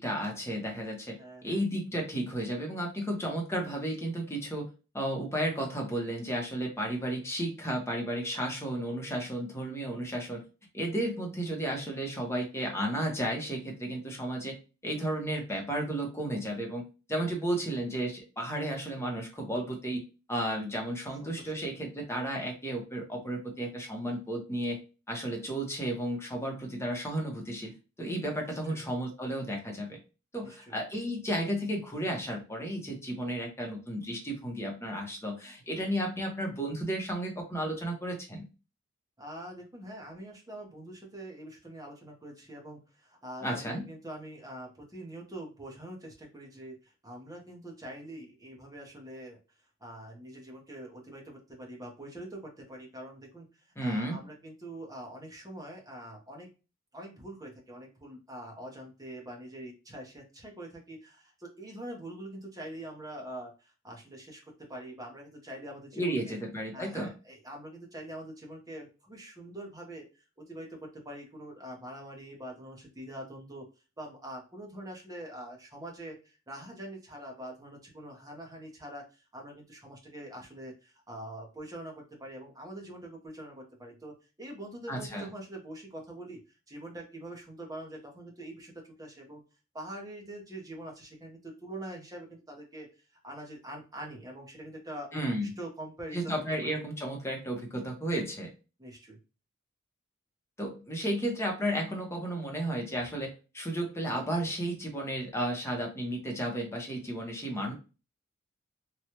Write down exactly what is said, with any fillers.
টা আছে দেখা যাচ্ছে হ্যাঁ। এই দিকটা ঠিক হয়ে যাবে এবং আপনি খুব চমৎকারভাবেই কিন্তু কিছু অ উপায়ের কথা বললেন যে আসলে পারিবারিক শিক্ষা, পারিবারিক শাসন, অনুশাসন, ধর্মীয় অনুশাসন এদের মধ্যে যদি আসলে সবাইকে আনা যায় সেক্ষেত্রে কিন্তু সমাজে এই ধরনের ব্যাপারগুলো কমে যাবে এবং যেমনটি বলছিলেন যে স পাহাড়ে আসলে মানুষ খুব অল্পতেই আ যেমন সন্তুষ্ট সেই ক্ষেত্রে তারা একে অপের অপরের প্রতি একটা সম্মান বোধ নিয়ে আসলে চলছে এবং সবার প্রতি তারা সহানুভূতিশীল। তো এই ব্যাপারটা তখন নিশ্চয়ই, সমতলেও দেখা যাবে। তো আ নিশ্চয়ই। এই জায়গা থেকে ঘুরে আসার পরে এই যে জীবনের একটা নতুন দৃষ্টিভঙ্গি আপনার আসলো, এটা নিয়ে আপনি আপনার বন্ধুদের সঙ্গে কখনো আলোচনা করেছেন? আ দেখুন হ্যাঁ, আমি আসলে আমার বন্ধুর সাথে এই বিষয়টা নিয়ে আলোচনা করেছি এবং আ আচ্ছা, তাদেরকে কিন্তু আমি আ প্রতিনিয়ত বোঝানোর চেষ্টা করি যে, আমরা কিন্তু চাইলেই এইভাবে আসলে আ নিজের জীবনকে অতিবাহিত করতে পারি বা পরিচালিত করতে পারি। কারণ দেখুন আ হুম, আমরা কিন্তু আ অনেক সময় আ অনেক, অনেক ভুল করে থাকি। অনেক ভুল আ অজান্তে বা নিজের ইচ্ছায় স্বেচ্ছায় করে থাকি। তো এই ধরনের ভুলগুলো কিন্তু চাইলেই আমরা আ আসলে শেষ করতে পারি বা আমরা কিন্তু চাইলে আমাদের এড়িয়ে জীবনকে যেতে পারি, আ তাই তো? হ্যাঁ, এই আমরা কিন্তু চাইলে আমাদের জীবনকে খুবই সুন্দরভাবে অতিবাহিত করতে পারি। কোনো আ মারামারি বা ধরুন হচ্ছে দ্বিধা-দ্বন্দ্ব বা আ কোনো ধরনের আসলে আ সমাজে রাহাজানি ছাড়া বা ধরুন হচ্ছে কোনো হানাহানি ছাড়া আমরা কিন্তু সমাজটাকে আসলে আ পরিচালনা করতে পারি এবং আমাদের জীবনটাকেও পরিচালনা করতে পারি। তো এই বন্ধুদের মধ্যে আচ্ছা, যখন আসলে বসি কথা বলি, জীবনটা কিভাবে সুন্দর বানানো যায় তখন কিন্তু এই বিষয়টা চলে আসে এবং পাহাড়িদের যে জীবন আছে সেখানে কিন্তু তুলনা হিসাবে কিন্তু তাদেরকে আনা যে আন আনি এবং সেটা কিন্তু একটা হুম। উৎকৃষ্ট যেহেতু কম্প্যারিজন আপনার তৈরি করে। এরকম চমৎকার একটা অভিজ্ঞতা হয়েছে। নিশ্চয়ই। তো সেই ক্ষেত্রে আপনার এখনো কখনো মনে হয় যে আসলে সুযোগ পেলে আবার সেই জীবনের আ স্বাদ আপনি নিতে যাবেন বা সেই জীবনের সেই মানুষ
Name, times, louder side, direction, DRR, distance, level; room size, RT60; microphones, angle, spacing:
voice 1, 0.0-1.2 1.4-4.7 4.9-10.4 10.7-14.6 14.8-16.8 17.1-20.0 20.3-24.8 25.1-30.0 30.3-38.5 43.4-43.9 53.8-54.2 66.0-67.1 84.9-85.3 95.1-95.6 96.1-98.5 100.6-107.7, right 1 dB, 15° left, 0 dB, 0.9 m, -33 dB
voice 2, 1.2-1.6 21.2-21.5 28.7-28.8 30.4-30.8 39.2-49.4 49.8-56.5 56.9-66.4 66.7-70.1 70.4-70.8 71.0-73.6 74.0-81.9 82.2-86.4 86.7-89.4 89.7-92.9 93.2-96.8 98.8-99.2, right 1 dB, 20° right, 0 dB, 0.8 m, -44 dB
3.2 x 2.3 x 2.8 m, 0.31 s
head